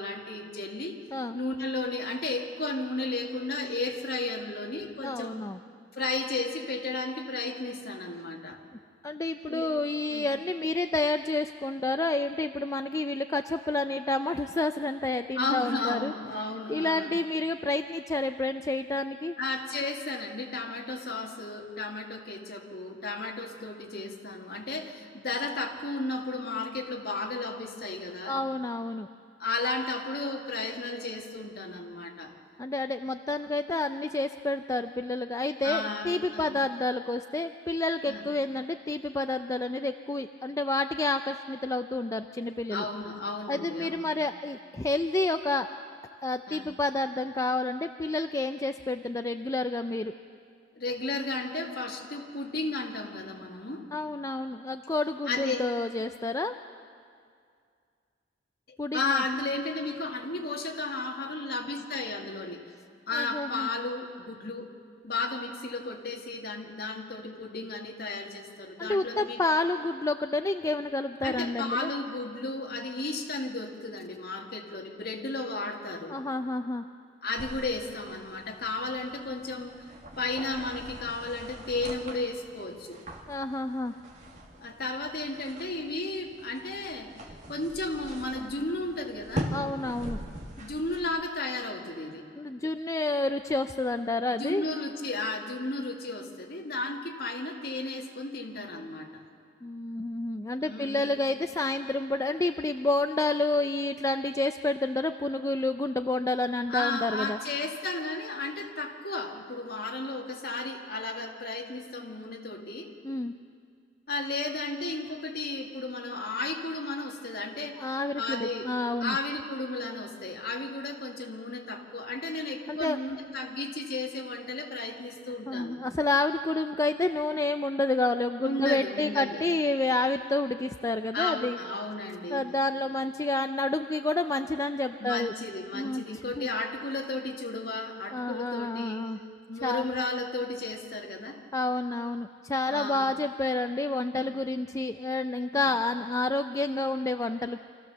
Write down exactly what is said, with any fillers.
అలాంటి జెల్లీ ఆ! నూనెలోని అంటే ఎక్కువ నూనె లేకుండా ఎయిర్ ఫ్రైయర్‌లోని కొంచెం అవును. ఫ్రై చేసి పెట్టడానికి ప్రయత్నిస్తాననమాట. అంటే ఇప్పుడు ఈ ఈ హ్మ్. అన్నీ మీరే తయారు చేసుకుంటారా? ఏంటి ఇప్పుడు మనకి వీళ్ళు కచప్పులని, టమాటో సాసులని తయా తింటా అవును. ఉంటారు. అవును. అవును. ఇలాంటివి ఆ! మీరు ప్రయత్నించారా ఎప్పుడైనా చేయటానికి? ఆ! చేశానండి. Tomato sauce, tomato ketchup, tomatoes తోటి చేస్తాను. అంటే ధర తక్కువున్నప్పుడు మార్కెట్‌లో బాగా లభిస్తాయి గదా! అవునవును. అలాంటప్పుడు ప్రయత్నాలు చేస్తూ ఉంటాననమాట. అంటే అదే మొత్తానికైతే అన్నీ చేసి పెడతారు పిల్లలకి. అయితే ఆ! తీపి ఆ! పదార్థాలకొస్తే ఆ! పిల్లలకెక్కువేందంటే తీపి పదార్థాలనేది ఎక్కువ అంటే వాటికే ఆకర్షితులవుతూ ఉంటారు చిన్న పిల్లలు. అవును. అయితే అవునండి. మీరు అవును. మరి ఈ హెల్తీ ఒక ఆహ్, ఆ! తీపి పదార్థం కావాలంటే పిల్లలకి ఏం చేసి పెడుతుంటారు రెగ్యులర్‌గా మీరు? రెగ్యులర్‌గా అంటే ఫస్ట్ పుడ్డింగ్ అంటాం గదా! మనము. అవునవును. ఆహ్, అదే కోడిగుడ్డులతో చేస్తారా? ఆ! పుడింగ్ అన్ అందులో ఏంటంటే మీకు అన్ని పోషక ఆహారాలు లభిస్తాయి అందులోని. ఆహ్, ఓహోహో! పాలు, గుడ్లు బాగా మిక్సీలో కొట్టేసి దాన్ దానితోటి పుడ్డింగ్ అని తయారు చేస్తారు. అంటే ఉత్త దాంట్లోని మీకు పాలు, గుడ్లొకటేనా ఇంకేమైనా కలుపుతారా అంటే అండి అందులో? పాలు, గుడ్లు అది ఈస్ట్ అని దొరుకుతదండి మార్కెట్‌లోని. బ్రెడ్‌లో వాడతారు. ఆహాహాహా! అది గూడా ఏస్తామనమాట. కావాలంటే కొంచెం పైన మనకి కావాలంటే తేనె గూడా ఏసుకోవచ్చు. ఆహాహా! ఆ తర్వాతేంటంటే ఇవి అంటే కొంచెం మన జున్ను ఉంటది గదా! అవునవును. జున్నులాగా తయారవుతదిది. జున్ను రుచి వస్తదంటారా అది? జున్ను రుచి ఆ! జున్ను రుచి వస్తది. దానికి పైన తేనెేసుకొని తింటారనమాట. హుహుహు. అంటే హ్మ్. పిల్లలకైతే సాయంత్రం పూట అంటే ఇప్పుడు ఈ బోండాలు ఈ ఇట్లాంటివి చేసి పెడుతుంటారా? పునుగులు, గుంట బోండాలని అంటా ఆ! ఉంటారు ఆ! గదా! చేస్తాను గానీ అంటే తక్కువ. ఇప్పుడు వారంలో ఒకసారి అలాగా ప్రయత్నిస్తాం నూనెతోటి. హ్మ్. ఆ! లేదంటే ఇంకొకటి ఇప్పుడు మనం ఆయి కుడుమని వస్తది. అంటే ఆవిరి అది కుడుం. ఆ! అవును. ఆవిరి కుడుములని వస్తాయి. అవి గూడా కొంచెం నూనె తక్కువ. అంటే నేను ఎక్కువ అంటే నూనె తగ్గించి చేసే వంటలే ప్రయత్నిస్తూ ఆహా! ఉంటాను. అసలు ఆవిరి కుడుముకైతే నూనె ఏమి ఉండదు కావాలి. ఒక గుడ్డ ఉండదు. పెట్టి ఉండదు. కట్టి ఆవిరితో ఉడికిస్తారు గదా! అది. అవును. అవునండి. ఆహ్, దానిలో మంచిగా నడుముకి కూడా మంచిదని జెప్తారు. మంచిది. మంచిది. మంచి ఇంకోటి అటుకులతోటి చుడువ, ఆ! ఆ! ఆ! అటుకులతోటి, ఆ! చా మురుమురాళ్ళతోటి చేస్తారు గదా! అవునవును. చాలా ఆ! బా చెప్పారండి వంటల గురించి అండ్ ఇంకా హ్మ్. ఆన్ ఆరోగ్యంగా ఉండే వంటలు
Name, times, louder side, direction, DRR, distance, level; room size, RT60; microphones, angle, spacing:
voice 1, 0.0-1.0 1.3-5.4 5.9-8.6 9.4-9.7 10.1-10.3 15.3-17.2 19.4-28.4 29.4-32.3 35.6-36.6 38.1-38.2 42.7-44.1 46.5-46.6 50.7-53.9 55.3-55.7 58.7-62.6 63.1-64.7 65.0-69.4 71.2-76.2 77.2-79.9 80.2-83.0 84.6-87.1 87.5-89.5 90.6-92.3 94.3-99.2 100.6-101.1 106.7-112.9 114.1-118.7 119.0-125.8 128.4-129.4 131.1-132.5 132.8-132.9 135.0-139.0 139.5-141.4 142.7-143.1 144.1-144.6 145.5-145.8, left 3 dB, 60° left, 1 dB, 2.1 m, -34 dB
voice 2, 5.0-5.6 9.0-16.1 16.7-19.4 28.3-29.1 32.6-42.9 43.5-45.7 46.2-50.2 53.9-56.6 58.8-59.2 63.1-63.7 68.8-71.9 76.1-76.8 83.3-83.9 89.5-90.2 92.4-94.6 99.6-107.4 113.0-113.3 117.8-119.2 122.7-123.0 125.5-131.6 132.3-135.3 135.7-136.0 136.4-136.5 138.1-139.2 139.6-139.9 141.5-147.6, left 2 dB, 15° left, 7 dB, 0.4 m, -29 dB
sound 1, 77.4-91.0, equal, 40° right, 1.9 m, -42 dB
25.5 x 15.0 x 6.8 m, 2.2 s
head